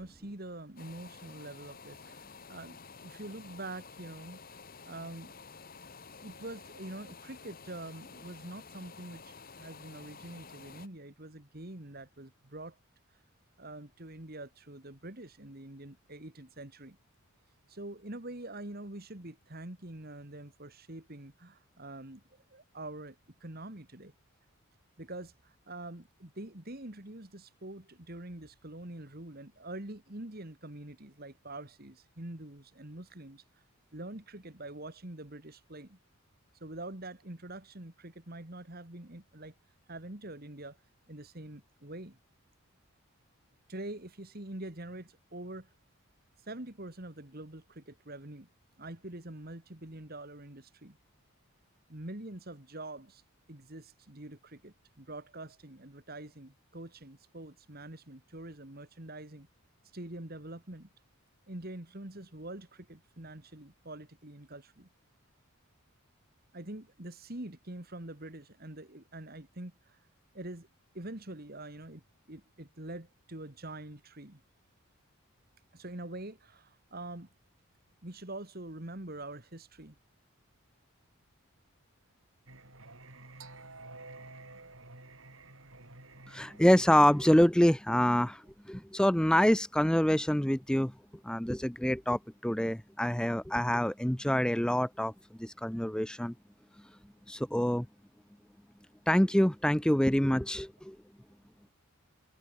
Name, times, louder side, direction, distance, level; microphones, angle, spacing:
voice 1, 0.0-5.4 6.1-12.8 13.1-13.2 13.6-17.0 17.7-24.1 25.0-33.6 33.9-36.0 36.6-39.5 39.9-40.8 41.1-42.2 43.7-45.7 46.4-48.5 48.8-51.0 51.9-53.2 53.5-59.5 59.9-60.9 61.5-64.9 66.5-70.0 70.3-70.7 70.9-72.0 72.3-74.4 75.7-77.3 78.0-80.0, right 1 dB, 45° right, 2.3 m, -45 dB
sound 1, 0.8-10.9, left 5 dB, 40° left, 1.5 m, -51 dB
Singing, 82.5-87.4, right 2 dB, 65° right, 7.0 m, -51 dB
voice 2, 86.3-90.9 91.2-95.1 95.4-96.3 97.3-97.9 99.1-101.0, equal, 5° left, 0.5 m, -26 dB
head